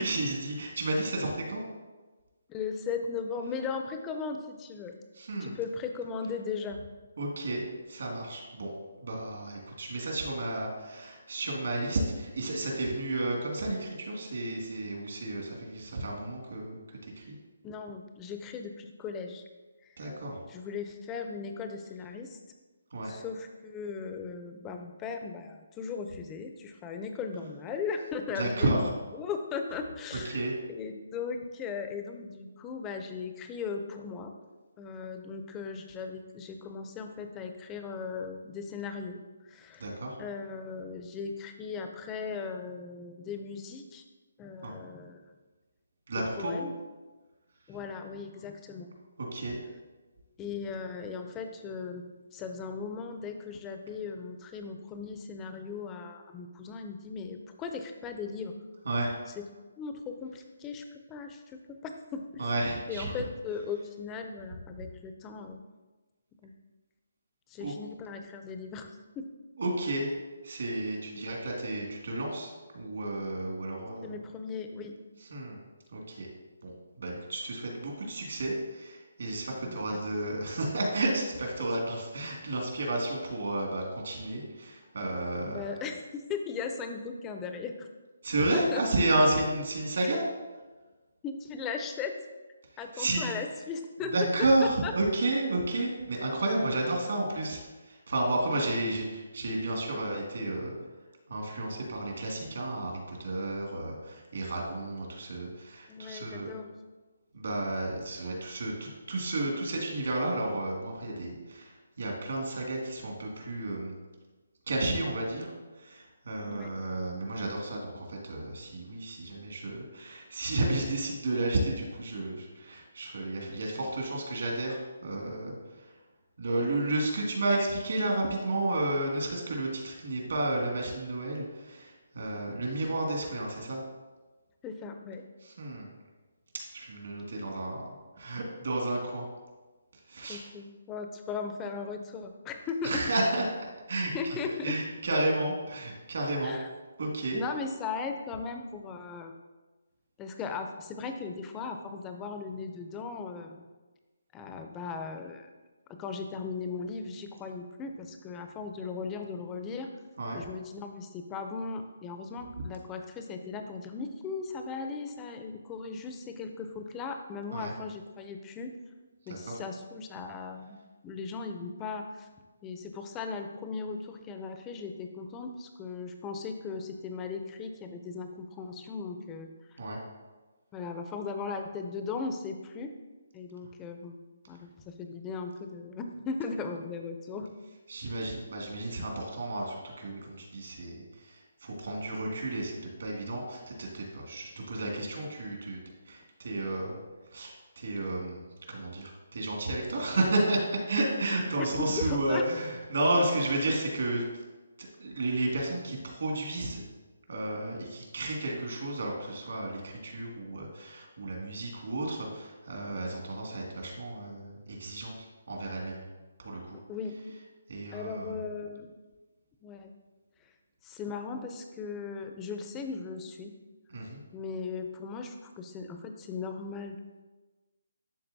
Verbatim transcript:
J'ai dit, tu m'as dit ça sortait quand? Le sept novembre. Mais il est en précommande si tu veux. Tu peux le Hmm, précommander déjà. ok, ça marche. Bon, bah écoute, je mets ça sur ma sur ma liste. Et ça, ça t'est venu euh, comme ça l'écriture? C'est, c'est, ou c'est, euh, ça fait, ça fait un moment que, que t'écris? Non, j'écris depuis le collège. D'accord. Je voulais faire une école de scénariste, Ouais. sauf que euh, bah, mon père m'a toujours refusé. Tu feras une école normale, après D'accord. tout. Ok. Et donc, euh, et donc du coup, bah, j'ai écrit euh, pour moi. Euh, donc, euh, j'avais, j'ai commencé en fait à écrire euh, des scénarios. D'accord. Euh, j'ai écrit après euh, des musiques, Hein. euh, De la des poèmes. compo? Voilà, oui, exactement. Ok. Et, euh, et en fait, euh, ça faisait un moment, dès que j'avais euh, montré mon premier scénario à, à mon cousin, il me dit, mais pourquoi t'écris pas des livres? Ouais. C'est trop, trop compliqué, je peux pas, je peux pas. Ouais. Et en fait, euh, au final, voilà, avec le temps, euh, bon, j'ai O- fini par écrire des livres. ok. C'est, tu dirais que là, t'es- tu te lances? Ou, euh, ou alors. C'est mes premiers, oui. Hmm, ok. Bon, bah écoute, je te souhaite beaucoup de succès et j'espère que tu Bah, auras de, merci. j'espère que tu auras de l'ins- de l'inspiration pour euh, bah, continuer. Euh, Bah, il y a cinq bouquins derrière. C'est vrai? Ah, c'est un- c'est une, c'est une saga? Si tu l'achètes, attends-toi à Si. la suite. D'accord. Ok, ok. Mais incroyable. Moi, j'adore ça en plus. Enfin, bon après, moi, j'ai, j'ai, j'ai bien sûr euh, été euh, influencé par les classiques, hein, Harry Potter, euh, Eragon, tout ce, tout Ouais, ce, j'adore. bah, c'est- ouais, tout ce, tout, tout ce, tout cet univers-là. Alors, euh, bon, après, il y a des, il y a plein de sagas qui sont un peu plus euh, cachées, on va dire. Ouais. Euh, mais moi, j'adore ça. Donc, en fait, euh, si oui, si jamais je, si jamais je décide de l'acheter, du coup, je, je- je- il y a, il y a de fortes chances que j'adhère. Euh, le, le- le- ce que tu m'as expliqué là rapidement, euh, ne serait-ce que le titre qui n'est pas euh, La magie de Noël, euh, Le miroir des souhaits, hein, c'est ça? C'est ça, ouais. Hmm, je vais me le noter dans un, dans un coin. Ok. Bon, tu pourras me faire un retour. Carrément, carrément. Ok. Non, mais ça aide quand même pour... euh, parce que à- c'est vrai que des fois, à force d'avoir le nez dedans, euh, euh, bah, euh, quand j'ai terminé mon livre, j'y croyais plus parce que à force de le relire, de le relire, Ouais. je me dis non, mais c'est pas bon. Et heureusement, que la correctrice a été là pour dire, mais si, ça va aller, ça euh, corrige juste ces quelques fautes-là. Même moi, à la Ouais. fin, j'y croyais plus. Je me dis, si D'accord. ça se trouve, ça... les gens, ils vont pas. Et c'est pour ça, là, le premier retour qu'elle m'a fait, j'ai été contente parce que je pensais que c'était mal écrit, qu'il y avait des incompréhensions. Donc, euh, Ouais. voilà, à force d'avoir la tête dedans, on ne sait plus. Et donc, euh, bon, voilà, ça fait du bien un peu de d'avoir des retours. J'imagine. Bah, j'imagine que c'est important, hein, surtout que oui, comme tu dis, c'est faut prendre du recul et c'est peut-être pas évident. T'es- t'es- t'es pas- je te pose la question, tu, tu t'es, t'es, euh, t'es, euh, comment dire, t'es gentil avec toi, dans le sens où euh, Pourquoi? non, ce que je veux dire, c'est que t- les, les personnes qui produisent euh, et qui créent quelque chose, alors que ce soit l'écriture ou euh, ou la musique ou autre, euh, elles ont tendance à être vachement euh, exigeantes envers elles-mêmes, pour le coup. Oui, Et alors, euh, euh, ouais, c'est marrant parce que je le sais que je le suis, mhm. mais pour moi, je trouve que c'est, en fait, c'est normal.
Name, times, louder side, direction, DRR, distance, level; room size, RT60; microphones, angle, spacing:
voice 1, 0.0-1.6 5.2-5.5 7.2-8.7 9.0-16.8 17.2-17.4 20.0-20.4 22.9-23.1 28.4-28.9 30.2-30.5 39.8-40.2 44.6-44.7 46.1-46.5 49.3-49.6 58.9-59.1 62.4-63.1 67.6-67.7 69.6-70.1 70.4-74.1 75.3-75.6 75.9-76.3 76.6-76.7 77.0-85.7 88.2-90.2 92.9-93.3 94.1-97.6 97.9-100.7 101.3-106.5 107.3-113.9 114.7-115.5 115.8-125.6 126.4-133.8 135.4-135.9 136.7-139.3 140.1-140.4 142.8-143.4 143.9-144.1 144.6-146.6 147.0-147.4 160.2-160.4 167.5-167.7 169.5-169.6 179.8-180.0 187.9-195.8 196.1-197.0 197.3-204.2 204.8-206.8 207.3-215.2 215.5-216.0 216.4-216.8 217.7-218.3 223.9-224.2, right 2 dB, 65° right, 0 dB, 1.9 m, -32 dB
voice 2, 2.5-4.9 5.4-6.8 17.6-19.4 20.0-20.1 20.5-22.4 23.0-28.9 29.1-30.4 30.7-34.3 34.8-44.0 44.4-45.2 46.2-46.7 47.7-48.9 50.4-52.0 52.3-58.5 59.4-59.5 59.8-62.5 62.9-65.6 66.4-66.5 67.5-69.2 71.1-71.3 74.0-74.9 79.6-80.5 81.7-81.8 85.4-87.9 88.5-88.8 91.2-92.2 92.8-94.1 94.6-94.9 98.5-98.6 105.9-106.7 116.4-116.8 134.6-135.2 140.3-143.0 144.1-144.7 146.4-146.7 147.3-149.3 150.2-153.7 154.3-155.5 155.9-159.9 160.3-168.7 169.3-170.8 171.0-172.3 172.6-179.8 180.7-182.9 183.3-184.2 184.5-187.5 201.6-202.5 216.7-217.2 217.9-218.9 219.6-219.9 220.8-223.5 224.3-227.0, left 5 dB, 10° left, 6 dB, 0.4 m, -38 dB
11.0 x 3.8 x 2.7 m, 1.2 s
hypercardioid pair, 170°, 0 cm